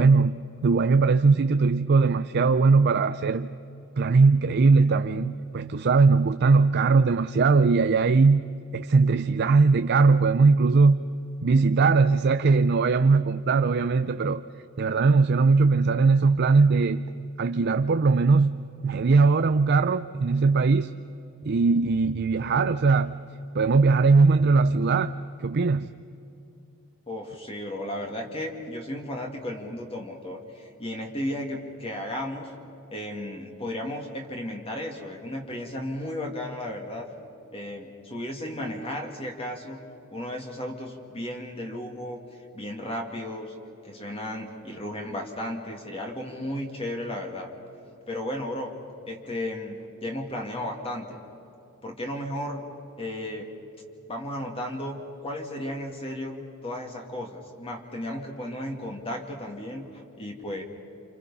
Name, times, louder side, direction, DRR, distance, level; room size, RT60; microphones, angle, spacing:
voice 1, 0.0-3.5 4.0-8.4 8.7-11.0 11.4-14.4 14.8-17.0 17.4-18.6 18.8-20.9 21.4-23.2 23.5-25.1 25.4-25.9, right 4 dB, 50° right, 10 dB, 0.5 m, -20 dB
voice 2, 27.1-32.5 32.9-37.1 37.5-39.8 40.1-43.5 43.8-47.5 48.1-48.8 49.1-51.2 51.8-52.6 53.0-53.5 54.1-56.4 56.6-60.6, left 1 dB, 30° left, 2 dB, 2.1 m, -34 dB
29.0 x 27.5 x 5.6 m, 2.9 s
head